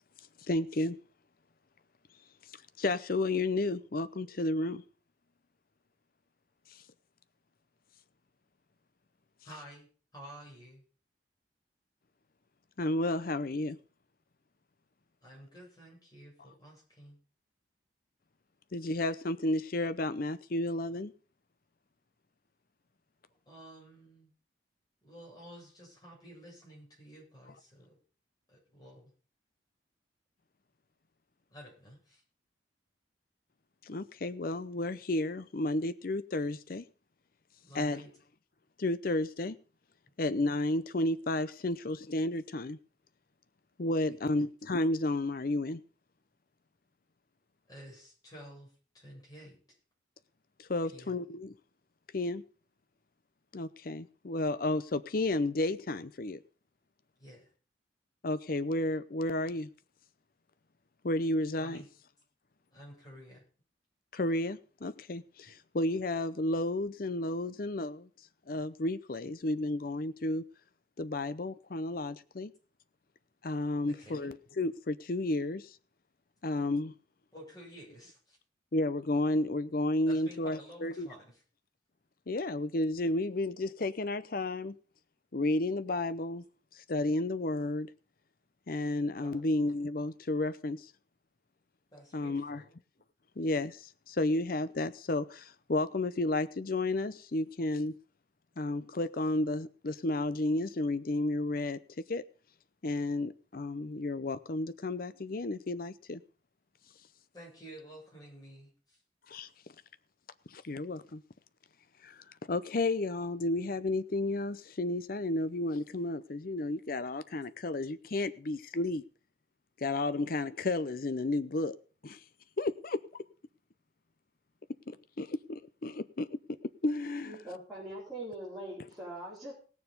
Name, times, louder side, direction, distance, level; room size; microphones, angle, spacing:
voice 1, 0.5-1.0 2.8-4.8 12.8-13.8 18.7-21.1 33.9-36.8 37.7-38.0 38.8-39.6 40.2-42.8 43.8-45.8 50.6-51.5 52.1-52.4 53.5-56.4 58.2-59.7 61.0-61.8 64.1-68.1 68.5-70.4 71.0-72.5 73.4-75.8 76.4-76.9 78.7-81.1 82.3-84.7 85.3-86.4 86.7-87.9 88.7-90.9 92.1-92.6 93.4-97.9 98.6-101.8 102.1-102.2 102.8-106.2 109.3-109.5 110.5-111.2 112.0-112.2 112.5-119.0 119.8-121.8 122.0-122.2 122.6-123.0 124.9-126.3 126.8-127.4, left 2 dB, 50° left, 0.6 m, -32 dB
voice 2, 9.4-10.8 15.2-17.2 23.5-24.3 25.0-28.0 28.5-29.1 31.5-32.2 37.6-38.1 44.1-44.5 47.7-49.6 50.8-51.2 57.2-57.5 61.6-61.8 62.7-63.4 73.9-74.4 77.3-78.4 80.1-81.4 89.2-89.4 91.9-92.7 107.3-109.0, equal, 20° left, 7.9 m, -51 dB
voice 3, 127.2-129.5, right 1 dB, ahead, 4.6 m, -42 dB
18.0 x 7.0 x 5.3 m
head